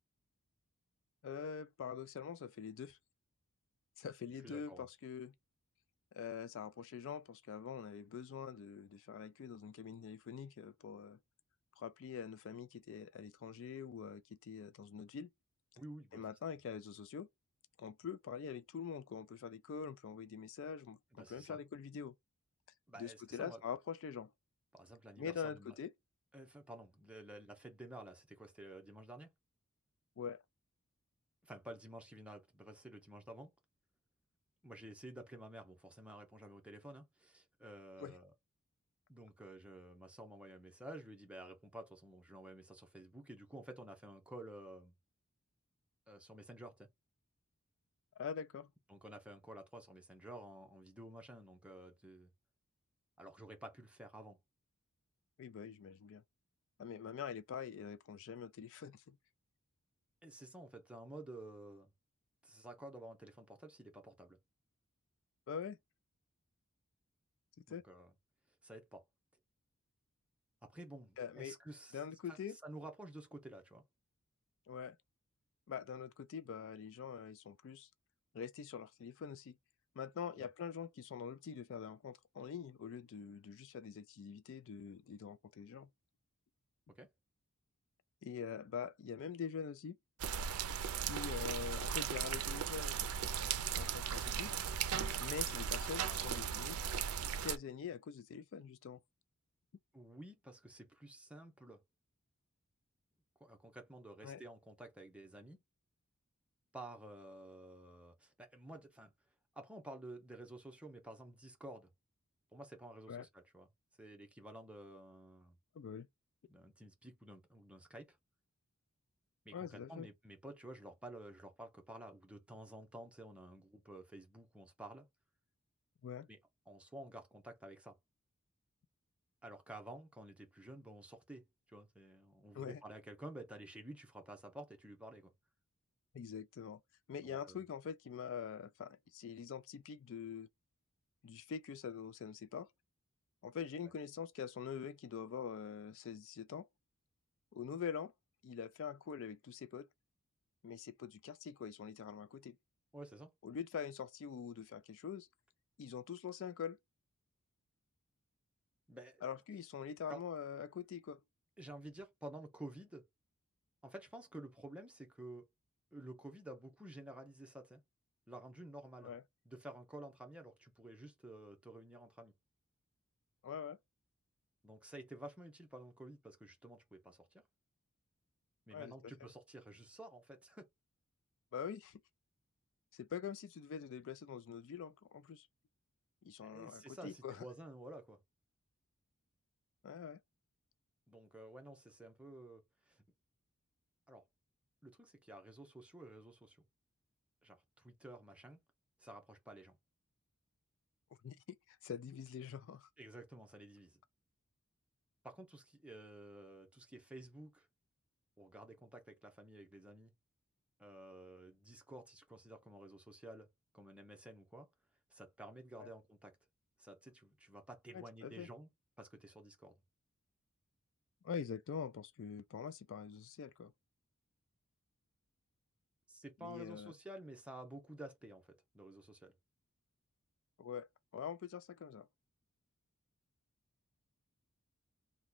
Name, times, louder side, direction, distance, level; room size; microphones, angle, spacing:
voice 1, 1.2-3.0 4.0-5.3 6.1-11.2 11.8-15.3 16.1-17.3 17.8-22.1 23.0-24.3 25.2-25.9 30.2-30.4 38.0-38.1 48.2-48.7 55.4-56.2 56.8-59.2 65.5-65.8 67.7-67.8 71.2-71.5 71.9-72.6 74.7-75.0 75.7-77.9 78.3-79.6 80.0-85.9 88.2-90.0 91.0-94.5 95.2-96.8 97.4-99.0 104.2-104.4 113.1-113.3 115.8-116.1 119.5-120.1 126.0-126.3 132.5-132.8 136.1-136.8 137.1-140.5 141.2-142.7 143.4-146.7 147.5-148.1 148.4-149.9 150.6-152.6 153.4-155.3 155.8-156.8 159.2-161.2 169.0-169.2 173.4-173.8 178.7-179.1 181.5-182.0 182.9-185.5 186.2-187.4 189.8-190.2 201.2-201.4 201.7-202.9 215.8-215.9 217.9-218.5 221.2-223.7 226.4-226.9 230.6-230.9 231.1-232.1, left 7 dB, 60° left, 0.3 m, -45 dB
voice 2, 4.4-4.9 15.8-16.2 21.1-21.6 22.9-23.6 24.7-25.7 26.3-29.3 31.4-33.5 34.6-38.3 39.1-44.9 46.1-46.9 48.9-52.3 53.2-54.4 60.2-61.9 62.4-64.4 67.7-68.1 68.6-69.0 70.6-72.4 72.6-73.8 80.4-80.5 86.9-87.1 99.9-101.8 103.4-105.6 106.7-109.1 109.6-111.9 112.5-113.7 114.0-115.6 116.5-118.2 119.4-125.1 126.3-126.4 126.7-128.0 129.4-135.3 137.2-137.6 152.9-153.3 158.9-159.2 160.1-160.2 161.6-163.0 163.8-165.4 165.9-167.8 168.3-169.1 169.5-172.3 174.6-177.4 178.7-180.6 186.4-188.2 191.1-193.0 194.1-194.2 194.8-196.6 197.4-198.6 199.0-199.8 203.0-204.0 205.2-207.7 208.4-210.1 210.8-213.5 213.7-214.7 215.1-216.3 216.8-218.7 219.0-219.7 226.1-228.4 228.7-229.3, right 1 dB, 5° right, 0.7 m, -52 dB
sound 1, 90.2-97.6, right 8 dB, 75° right, 0.4 m, -37 dB
3.0 x 2.2 x 3.7 m
head